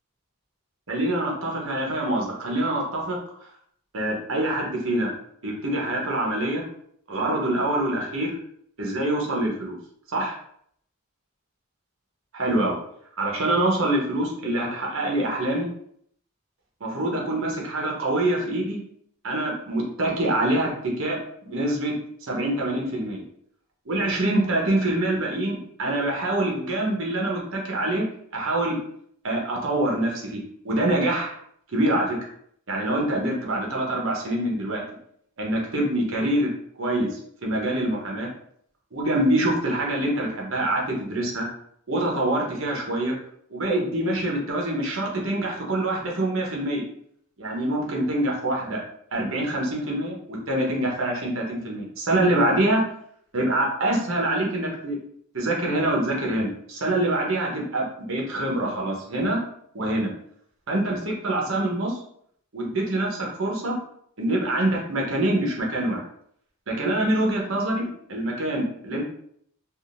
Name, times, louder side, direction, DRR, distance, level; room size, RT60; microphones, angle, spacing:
voice 1, 0.9-3.2 3.9-5.2 5.4-6.7 7.1-8.4 8.8-9.8 10.1-10.4 12.3-12.8 13.2-15.7 16.8-18.8 19.2-22.0 22.3-23.2 23.9-28.1 28.3-28.8 29.2-31.4 31.7-32.2 32.7-34.8 35.4-36.5 36.8-37.1 37.4-38.3 38.9-41.5 41.9-43.1 43.5-46.8 47.4-48.8 49.1-52.8 53.3-55.0 55.3-59.4 59.7-60.1 60.7-62.0 62.5-63.8 64.2-66.0 66.7-69.0, right 1 dB, 65° right, -1 dB, 0.9 m, -25 dB
3.6 x 2.4 x 2.5 m, 0.67 s
head